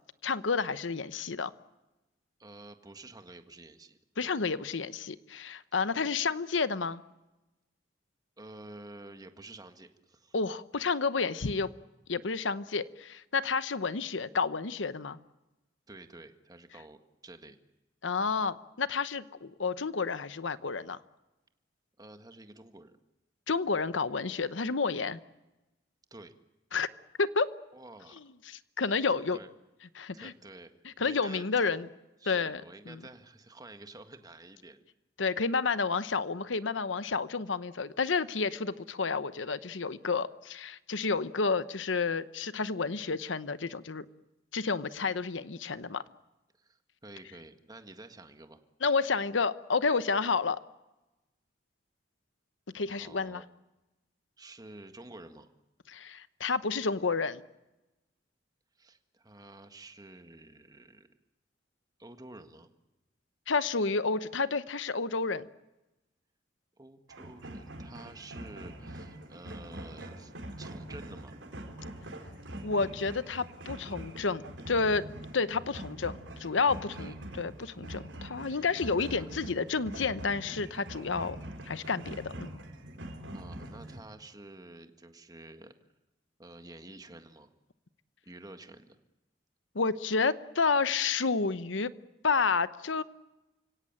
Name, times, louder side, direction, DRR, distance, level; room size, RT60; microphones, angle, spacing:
voice 1, 0.2-1.5 4.2-7.0 10.3-11.7 12.1-15.2 18.0-21.0 23.5-25.2 26.7-26.9 27.2-27.5 28.5-29.4 30.0-30.3 30.8-31.9 32.3-32.6 32.9-33.0 35.2-44.0 44.5-46.0 48.8-50.6 52.7-53.4 55.9-57.4 63.5-65.5 72.6-75.0 75.3-76.1 76.4-81.4 81.7-82.5 89.7-91.9 92.2-93.0, left 4 dB, 90° left, 14 dB, 0.9 m, -30 dB
voice 2, 2.4-4.0 6.0-6.1 8.4-10.4 15.9-17.6 22.0-23.0 26.1-26.3 27.7-28.2 29.1-29.5 30.1-30.7 31.0-31.8 32.2-34.8 46.6-48.6 52.9-53.4 54.4-55.5 58.8-61.1 62.0-62.7 66.8-70.3 70.6-71.3 76.8-77.1 78.5-78.7 79.0-79.3 83.3-85.7 86.4-87.5 88.2-89.0, right 2 dB, 20° right, 7 dB, 1.7 m, -50 dB
sound 1, 67.1-84.0, right 1 dB, 75° right, 4.1 m, -44 dB
29.5 x 17.5 x 8.9 m, 1.0 s
head